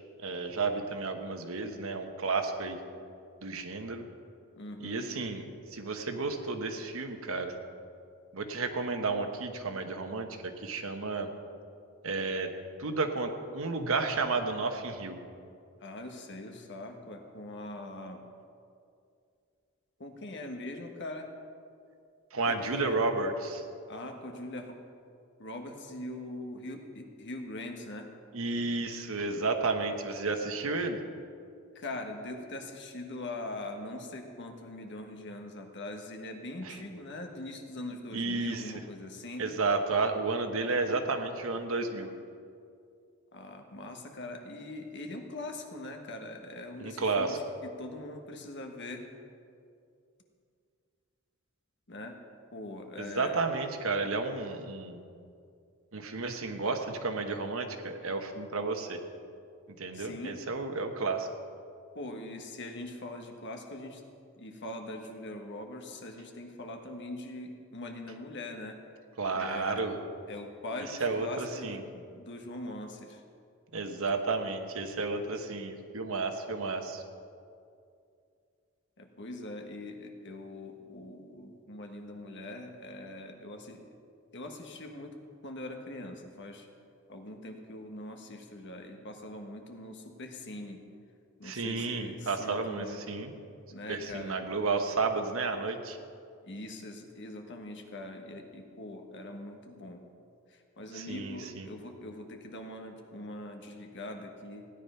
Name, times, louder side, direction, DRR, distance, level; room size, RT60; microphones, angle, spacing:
voice 1, 0.2-2.8 3.4-4.1 4.8-7.5 8.3-11.3 12.0-12.5 12.8-15.2 22.3-23.6 28.3-31.0 36.6-36.8 38.1-38.7 39.4-42.1 46.8-47.4 53.0-55.0 55.9-59.0 59.8-61.3 69.2-70.0 71.0-71.8 73.7-77.0 91.4-93.3 93.9-96.0 100.9-101.7, right 3 dB, 65° right, 6 dB, 1.2 m, -32 dB
voice 2, 4.6-5.1 15.8-18.2 20.0-21.3 22.5-23.0 23.9-24.8 25.4-28.1 31.7-39.4 43.3-49.1 51.9-52.1 52.5-53.5 59.9-60.4 61.9-64.0 64.4-68.8 69.3-69.8 70.3-73.2 79.0-83.9 84.3-85.1 85.4-86.7 87.1-90.8 91.4-93.0 93.7-94.4 96.4-100.0 100.5-104.7, left 1 dB, 55° left, 4 dB, 1.4 m, -42 dB
16.0 x 10.0 x 5.7 m, 2.4 s
head